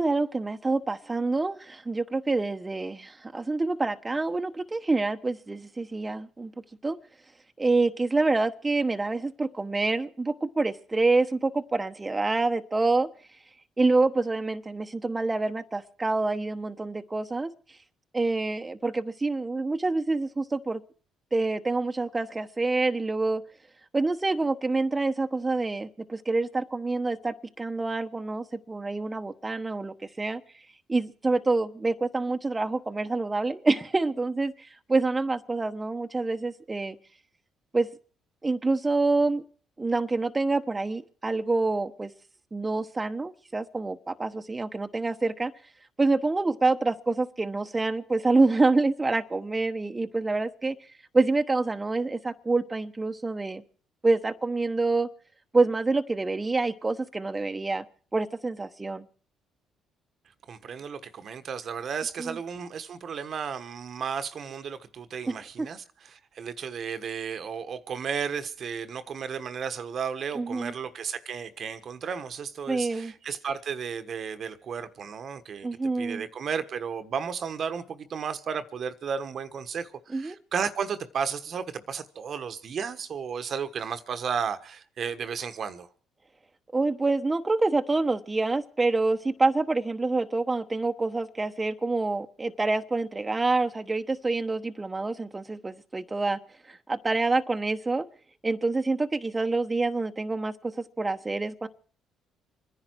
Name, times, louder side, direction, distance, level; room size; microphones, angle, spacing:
voice 1, 0.0-6.5 6.8-7.0 7.6-13.1 13.8-17.5 18.1-20.8 21.3-23.4 23.9-30.4 30.9-37.0 37.7-37.9 38.4-39.4 39.8-42.1 42.5-45.5 46.0-50.7 51.1-53.6 54.0-55.1 55.5-57.8 58.1-59.1 62.2-62.4 65.3-65.7 70.4-70.7 72.7-73.1 75.6-76.2 80.1-80.4 86.7-96.4 96.7-98.1 98.4-101.7, right 3 dB, 20° right, 1.1 m, -27 dB
voice 2, 60.5-75.7 76.0-85.9, right 6 dB, 55° right, 1.3 m, -33 dB
25.5 x 10.5 x 4.6 m
supercardioid pair, 60°, 0 cm